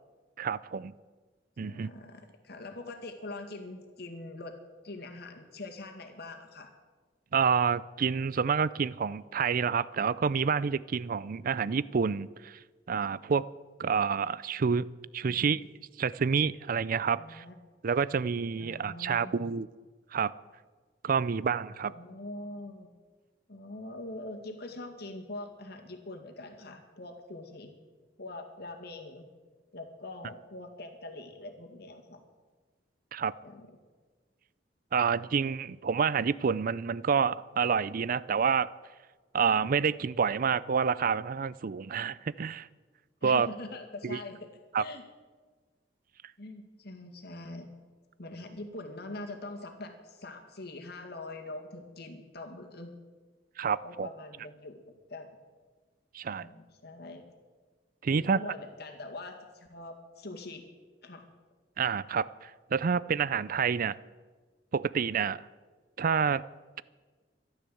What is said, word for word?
ครับผมอือฮึอ่าค่ะแล้วปกติคุณรองกินกินรสกินอาหารเชื้อชาติไหนบ้างอะค่ะเอ่อกินส่วนมากก็กินของไทยนี่แหละครับแต่ว่าก็มีบ้างที่จะกินของอาหารญี่ปุ่นอ่าพวกเอ่อชูชูชิซาซิมิอะไรเงี้ยครับอ่าแล้วก็จะมีอือ่าชาบูมครับก็มีบ้างครับอ๋ออ๋อเออเออกิฟก็ชอบกินพวกอาหารญี่ปุ่นเหมือนกันค่ะพวกซูชิพวกราเมงแล้วก็พวกแกงกะหรี่อะไรพวกเนี้ยค่ะครับอืมอ่าจริงๆผมว่าอาหารญี่ปุ่นมันมันก็อร่อยดีนะแต่ว่าอ่าไม่ได้กินบ่อยมากเพราะว่าราคามันค่อนข้างสูงพวกก็ใช่ ครับ ใช่ใช่เหมือนอาหารญี่ปุ่นเนาะน่าจะต้องสักแบบสามสี่ห้าร้อยเนาะถึงกินต่อมื้อครับก็ผมประมาณกันอยู่เหมือนกันใช่ใช่ใช่กินทีนี้ถ้า ก็บ่อยเหมือนกันแต่ว่าชอบซูชิค่ะอ่าครับแล้วถ้าเป็นอาหารไทยเนี่ยปกติเนี่ยถ้า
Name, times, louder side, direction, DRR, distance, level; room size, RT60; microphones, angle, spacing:
voice 1, 0.4-0.9 1.6-1.9 7.3-12.6 12.9-13.5 13.8-14.9 15.1-15.6 16.0-17.4 17.8-19.7 20.1-20.3 21.0-21.9 33.1-33.3 34.9-38.7 39.3-42.7 43.2-43.5 44.0-44.2 44.7-44.9 53.6-54.1 56.1-56.5 58.0-58.4 61.8-64.0 64.7-65.5 66.0-66.4, right 6 dB, 50° right, 19 dB, 0.4 m, -28 dB
voice 2, 1.6-4.5 4.8-6.7 15.3-15.6 17.2-17.6 18.6-19.4 21.9-22.9 23.5-27.7 28.2-29.2 29.7-32.2 33.4-33.7 43.2-44.4 44.8-45.0 46.4-47.7 48.2-52.9 53.8-55.4 56.4-57.2 58.1-60.6 61.0-61.2, left 2 dB, 60° left, 5 dB, 2.1 m, -43 dB
13.5 x 12.0 x 7.8 m, 1.4 s
head